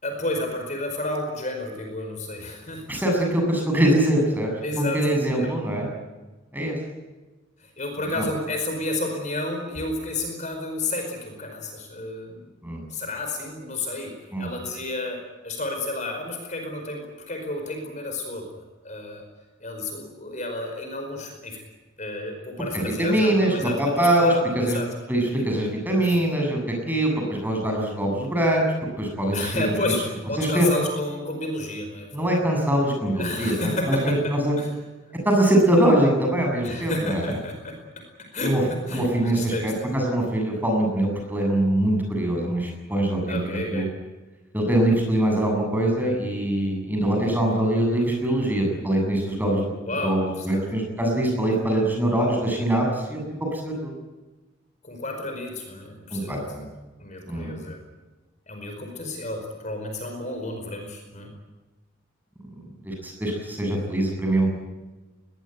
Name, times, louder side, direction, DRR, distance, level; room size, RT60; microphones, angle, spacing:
voice 1, 0.0-2.8 4.6-5.0 5.3-5.5 7.8-12.5 12.9-17.0 17.3-18.5 18.8-19.2 19.6-21.6 22.0-24.9 26.0-26.2 29.3-32.3 33.1-34.7 36.6-37.8 38.2-39.7 43.3-43.9 49.9-50.6 54.8-56.4 57.0-57.8 58.5-61.3, left 2 dB, 35° left, 4 dB, 4.9 m, -31 dB
voice 2, 2.9-4.5 4.8-5.9 6.5-6.8 8.2-8.3 12.6-12.8 14.3-14.5 22.7-24.8 25.1-28.6 29.0-29.8 30.4-30.7 32.1-34.5 35.2-37.3 38.4-38.6 38.9-43.4 43.7-43.8 44.5-49.7 50.0-53.2 53.5-53.9 56.1-56.7 57.3-57.6 62.8-64.5, right 1 dB, 10° right, 1 dB, 7.9 m, -23 dB
22.0 x 21.0 x 9.3 m, 1.2 s
head